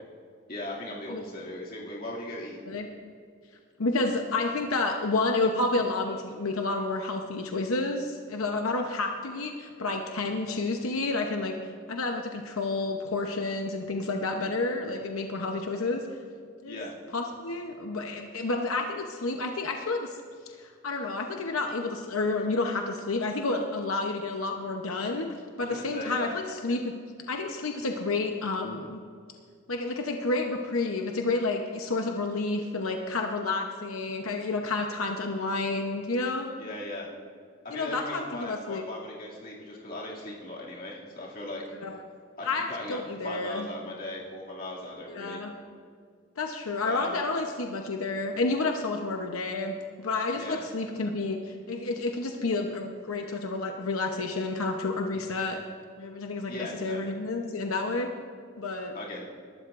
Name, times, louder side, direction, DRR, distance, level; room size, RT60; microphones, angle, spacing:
voice 1, 0.5-2.6 16.7-16.9 25.6-26.3 36.6-37.1 37.6-41.6 42.4-45.4 46.8-47.2 50.4-50.6 56.5-57.0 58.9-59.2, left 1 dB, 45° left, -4 dB, 2.4 m, -38 dB
voice 2, 3.8-11.6 11.9-16.0 16.6-16.8 17.1-20.2 20.6-25.3 25.6-26.9 27.3-29.0 29.7-36.5 37.7-38.8 41.8-42.0 42.4-43.7 45.1-45.5 46.4-55.6 56.0-58.1 58.6-58.9, left 3 dB, 90° left, 3 dB, 0.8 m, -30 dB
21.5 x 12.5 x 2.5 m, 2.1 s
head